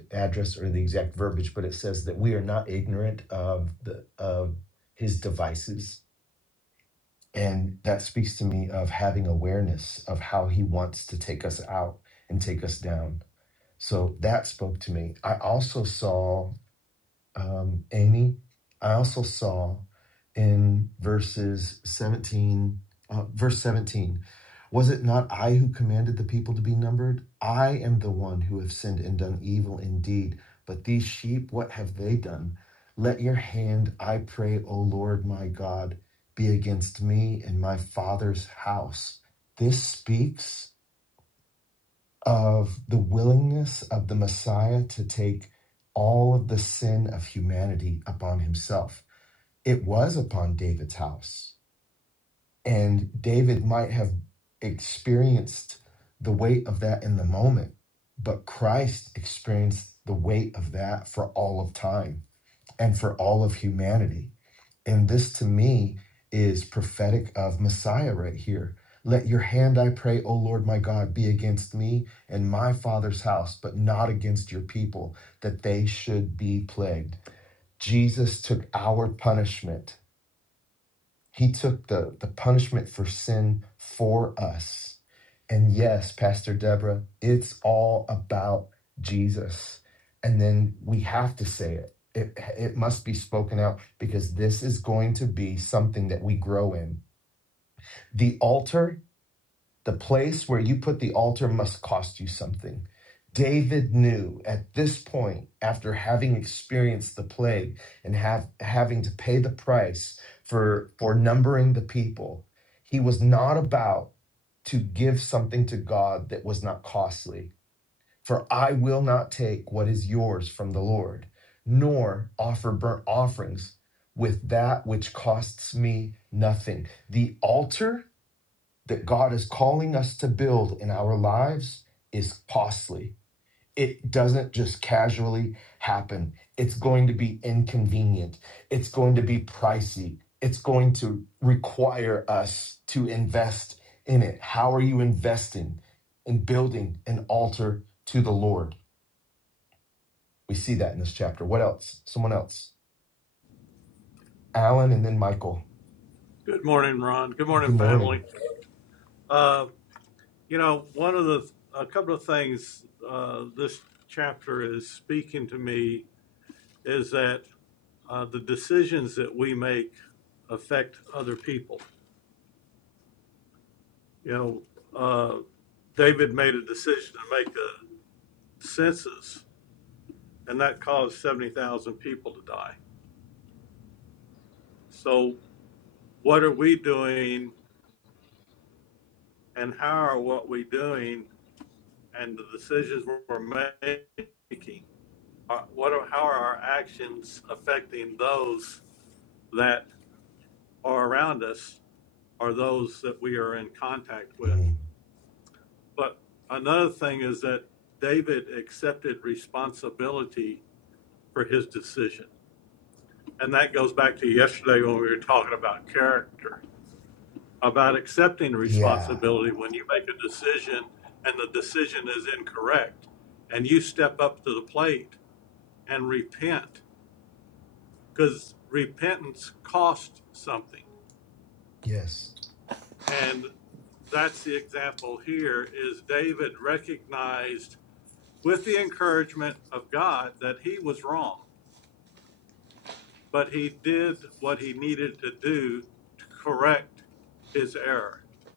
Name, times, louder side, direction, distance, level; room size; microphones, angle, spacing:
voice 1, 0.0-4.6 5.0-6.0 7.3-11.9 12.3-13.2 13.8-16.5 17.3-18.3 18.8-19.8 20.3-22.7 23.1-32.5 33.0-35.9 36.4-39.2 39.6-40.7 42.2-45.4 45.9-49.0 49.6-51.5 52.6-54.2 54.6-55.8 56.2-57.7 58.2-62.2 62.8-64.3 64.9-65.9 66.3-68.7 69.0-77.4 77.8-80.0 81.3-85.0 85.5-88.6 89.0-89.8 90.2-91.9 92.1-97.0 97.8-99.0 99.8-102.8 103.3-112.4 112.9-114.1 114.6-117.4 118.2-121.2 121.7-123.7 124.2-128.0 128.9-131.8 132.1-133.1 133.8-136.3 136.6-140.1 140.4-143.7 144.1-145.7 146.3-147.8 148.1-148.7 150.5-152.7 154.5-155.6 157.7-158.2 204.4-204.8 218.7-219.2 231.8-232.3, left 1 dB, 5° left, 1.0 m, -25 dB
voice 2, 156.5-158.6 159.3-159.7 160.5-161.4 161.7-163.8 164.1-166.0 166.8-167.4 168.1-169.8 170.5-171.9 174.2-174.6 174.9-175.4 176.0-177.8 178.6-179.4 180.5-182.7 184.9-185.3 186.2-187.5 189.6-191.2 192.1-194.0 194.6-194.8 195.5-198.8 199.5-199.8 200.8-201.7 202.4-204.6 206.0-206.1 206.5-207.6 208.0-210.6 211.4-212.3 213.4-216.6 216.9-217.0 217.6-222.9 223.5-225.0 225.9-226.7 228.2-230.1 230.3-230.6 233.1-233.4 234.1-237.7 238.4-241.4 243.3-245.8 246.3-246.8 247.5-248.2, left 11 dB, 65° left, 0.5 m, -26 dB
voice 3, 232.4-233.4 234.0-234.5 238.6-238.7 242.2-242.3 242.8-243.2 247.4-247.6, right 7 dB, 35° right, 0.4 m, -39 dB
4.2 x 2.6 x 4.1 m
cardioid pair, 90°, 30 cm